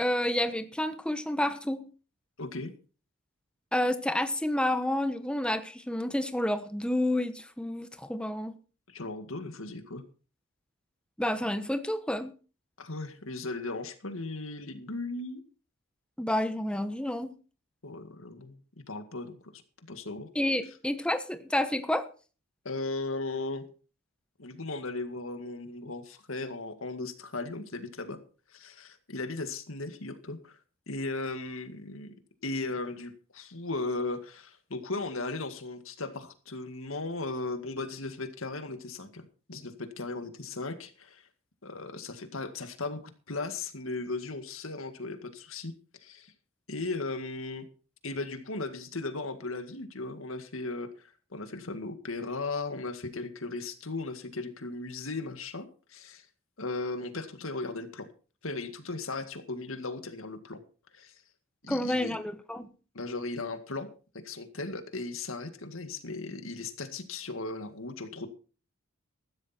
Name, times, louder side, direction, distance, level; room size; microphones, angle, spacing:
voice 1, 0.0-1.9 3.7-8.5 11.2-12.3 16.2-17.3 20.3-22.1 61.7-62.7, left 1 dB, 5° left, 1.1 m, -29 dB
voice 2, 2.4-2.7 8.9-10.0 12.8-15.4 17.8-18.6 18.9-19.6 19.9-20.3 22.7-23.7 24.4-28.2 28.5-30.6 30.9-32.1 32.4-41.3 41.6-45.7 46.0-46.3 46.7-47.7 48.0-50.9 51.3-56.3 56.6-58.1 58.4-60.6 60.9-61.1 61.6-62.2 62.9-63.9 64.2-68.3, left 3 dB, 75° left, 2.0 m, -37 dB
15.0 x 12.5 x 4.4 m
head